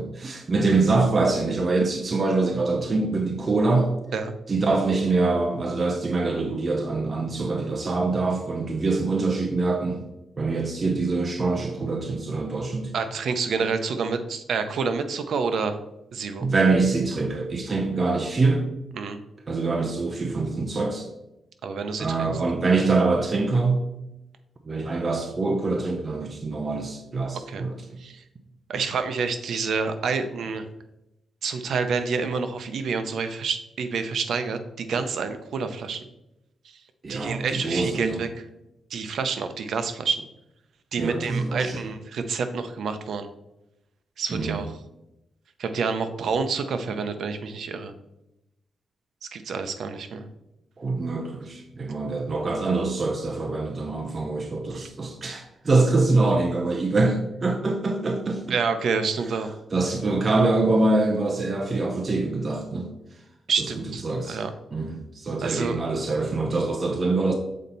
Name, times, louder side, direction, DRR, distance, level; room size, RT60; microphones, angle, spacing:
voice 1, 0.0-4.0 4.5-10.1 10.4-12.9 16.4-18.7 19.5-21.1 22.0-23.8 24.7-28.0 37.0-38.3 41.0-41.8 44.3-44.6 50.8-58.6 59.7-62.9 63.6-63.7 64.0-64.4 64.7-67.3, right 3 dB, 35° right, 3 dB, 0.7 m, -24 dB
voice 2, 12.9-15.8 16.1-16.5 19.0-19.2 21.6-22.3 27.5-27.6 28.0-28.2 28.7-30.7 31.4-36.0 37.1-38.4 38.9-40.2 40.9-43.3 44.2-44.7 45.6-47.9 49.2-50.2 54.7-54.9 58.5-59.5 63.5-64.5 65.4-65.8, right 5 dB, 70° right, 8 dB, 0.7 m, -28 dB
7.3 x 4.2 x 4.0 m, 0.89 s
cardioid pair, 120°, 0 cm